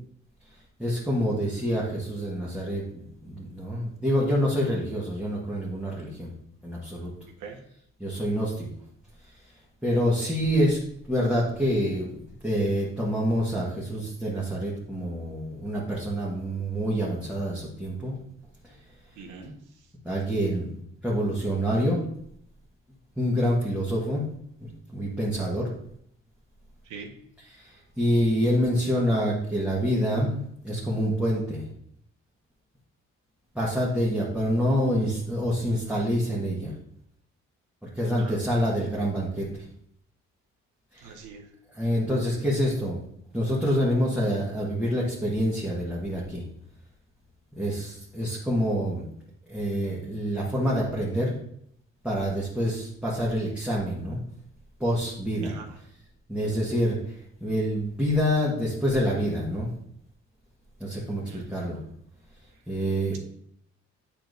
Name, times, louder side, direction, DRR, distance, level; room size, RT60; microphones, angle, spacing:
voice 1, 0.8-6.3 6.6-7.1 8.0-8.7 9.8-10.8 11.1-12.1 12.4-18.1 20.0-20.7 21.0-22.0 23.2-24.2 24.6-25.7 27.4-31.7 33.5-36.7 37.8-39.6 40.9-41.1 41.7-43.0 43.3-46.4 47.6-49.0 49.5-51.4 52.0-54.2 54.8-55.5 56.3-57.0 57.4-59.7 60.8-61.8 62.7-63.2, equal, 5° right, -6 dB, 1.4 m, -27 dB
voice 2, 19.2-19.5 26.9-27.1 38.2-38.4 41.0-41.5 55.4-55.7 61.0-61.5, right 5 dB, 85° right, 4 dB, 1.0 m, -42 dB
8.6 x 4.5 x 2.6 m, 0.71 s
cardioid pair, 90°, 30 cm